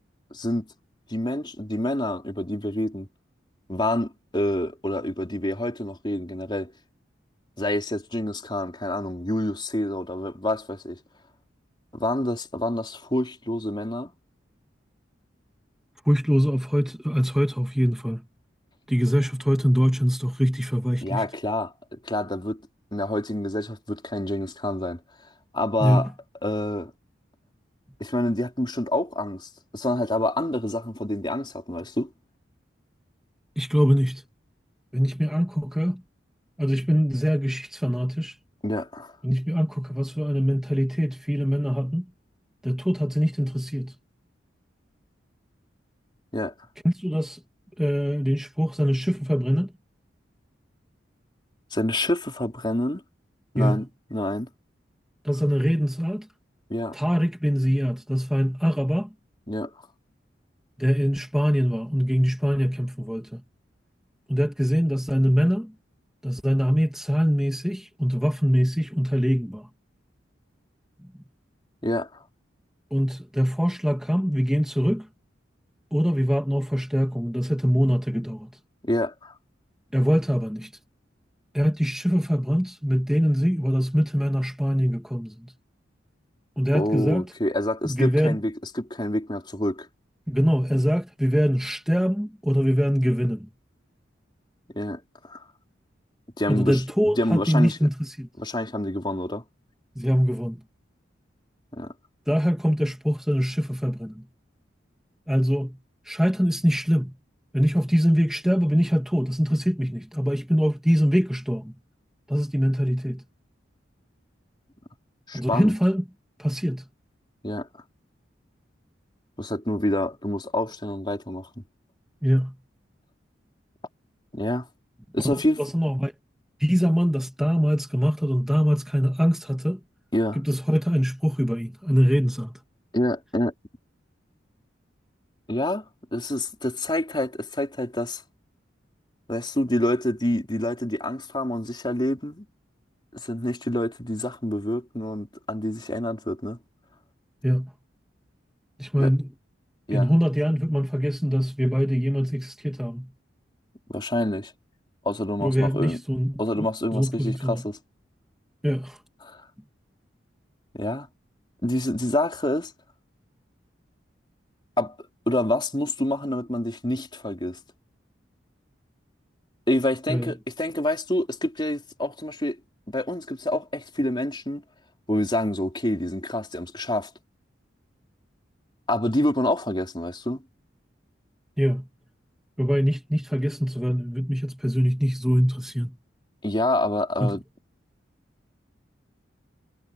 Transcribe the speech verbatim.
sind die Menschen, die Männer, über die wir reden, waren, äh, oder über die wir heute noch reden, generell, sei es jetzt Genghis Khan, keine Ahnung, Julius Caesar oder was weiß ich, waren das, waren das furchtlose Männer? Furchtloser auf heut, als heute auf jeden Fall. Die Gesellschaft heute in Deutschland ist doch richtig Ja, verweichlicht. klar, klar, da wird in der heutigen Gesellschaft wird kein Genghis Khan sein. Ja, Aber äh, ich meine, die hatten bestimmt auch Angst. Es waren halt aber andere Sachen, vor denen die Angst hatten, weißt du? ich glaube nicht. Wenn ich mir angucke, also ich bin sehr geschichtsfanatisch, Ja, wenn ich mir angucke, was für eine Mentalität viele Männer hatten, der Tod hat sie nicht interessiert. ja. Kennst du das, äh, den Spruch, seine Schiffe verbrennen? Seine Schiffe verbrennen? Ja, Nein, nein. das ist seine Redensart. Ja, Tariq bin Ziyad, das war ein Araber, ja, der in Spanien war und gegen die Spanier kämpfen wollte. Und er hat gesehen, dass seine Männer, dass seine Armee zahlenmäßig und waffenmäßig unterlegen war. ja, Und der Vorschlag kam, wir gehen zurück oder wir warten auf Verstärkung. Das hätte Monate gedauert. ja, Er wollte aber nicht. Er hat die Schiffe verbrannt, mit denen sie über das Mittelmeer nach Spanien gekommen sind. Und er hat gesagt, okay. Er sagt, es wir gibt keinen werden, Weg, es gibt keinen Weg mehr zurück. genau, er sagt, wir werden sterben oder wir werden gewinnen. Ja. Die Also haben, der best- die Tod haben hat ihn nicht wahrscheinlich, interessiert. wahrscheinlich haben die gewonnen, oder? Sie haben gewonnen. Ja, Daher kommt der Spruch, seine Schiffe verbrennen. Also, Scheitern ist nicht schlimm. Wenn ich auf diesem Weg sterbe, bin ich halt tot. Das interessiert mich nicht. Aber ich bin auf diesem Weg gestorben. Das ist die Mentalität. Also spannend. hinfallen passiert. Ja, du musst halt nur wieder, du musst aufstehen und weitermachen. Ja. Ja, ist Aber auf jeden was Fall, noch, weil dieser Mann das damals gemacht hat und damals keine Angst hatte, ja, gibt es heute einen Spruch über ihn, eine Redensart. ja, ja. Ja, es ist, das zeigt halt, es zeigt halt, dass, weißt du, die Leute, die, die Leute, die Angst haben und sicher leben, sind nicht die Leute, die Sachen bewirken und an die sich erinnert wird, ne? Ja. Ich Ja, meine, in ja, hundert Jahren wird man vergessen, dass wir beide jemals existiert haben. wahrscheinlich. Außer du Weil machst wir noch halt nicht irgend, so, außer du machst so irgendwas richtig Position haben. Krasses. Ja, Ja? Diese, die Sache ist, ab, oder was musst du machen, damit man dich nicht vergisst? Ey, weil ich äh, denke, ich denke, weißt du, es gibt ja jetzt auch zum Beispiel, bei uns gibt es ja auch echt viele Menschen, wo wir sagen so, okay, die sind krass, die haben es geschafft. Aber die wird man auch vergessen, weißt du? ja. Wobei nicht, nicht vergessen zu werden, wird mich jetzt persönlich nicht so interessieren. Ja, aber, Also, aber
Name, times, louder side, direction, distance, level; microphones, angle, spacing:
voice 1, 0.3-0.7 1.1-3.1 3.7-6.7 7.6-11.0 11.9-14.1 21.0-22.6 22.9-25.0 25.5-26.1 26.4-26.9 28.0-32.1 38.6-39.1 46.3-46.5 51.7-53.0 53.5-54.5 56.7-57.0 59.5-59.7 71.8-72.2 78.8-79.3 86.7-89.9 94.7-95.4 96.4-97.8 98.4-99.4 101.7-101.9 115.3-115.7 117.4-117.7 119.4-121.5 124.3-124.7 125.1-125.6 130.1-130.4 132.9-133.5 135.5-135.8 136.1-138.2 139.3-142.5 143.1-146.6 149.0-149.1 149.9-150.1 153.9-154.5 155.0-156.0 156.4-157.8 159.2-159.5 160.7-161.1 161.6-162.7 164.8-165.0 165.3-167.6 169.7-172.6 172.9-174.6 175.1-177.1 178.9-180.4 186.4-187.4, left 1 dB, 25° left, 4.2 m, -27 dB
voice 2, 16.1-18.2 18.9-21.2 25.8-26.1 33.6-34.2 34.9-36.0 36.6-38.4 39.2-42.0 42.6-43.9 46.8-47.4 47.8-49.7 53.6-53.8 55.2-56.3 56.9-59.1 60.8-63.4 64.3-65.7 66.2-69.7 72.9-75.1 75.9-78.5 79.9-80.7 81.5-85.5 86.6-87.3 87.8-88.4 90.3-93.5 96.5-98.3 100.0-100.6 102.3-104.2 105.3-105.8 106.1-107.1 107.5-111.7 112.3-113.2 115.3-116.0 116.4-116.8 122.2-122.6 125.2-126.1 126.6-129.8 130.4-132.6 147.4-147.7 148.8-149.3 149.9-153.1 155.4-156.4 156.9-157.6 158.6-159.0 170.1-170.3 181.6-181.9 182.6-186.0 187.2-187.4, equal, 5° right, 2.3 m, -23 dB
head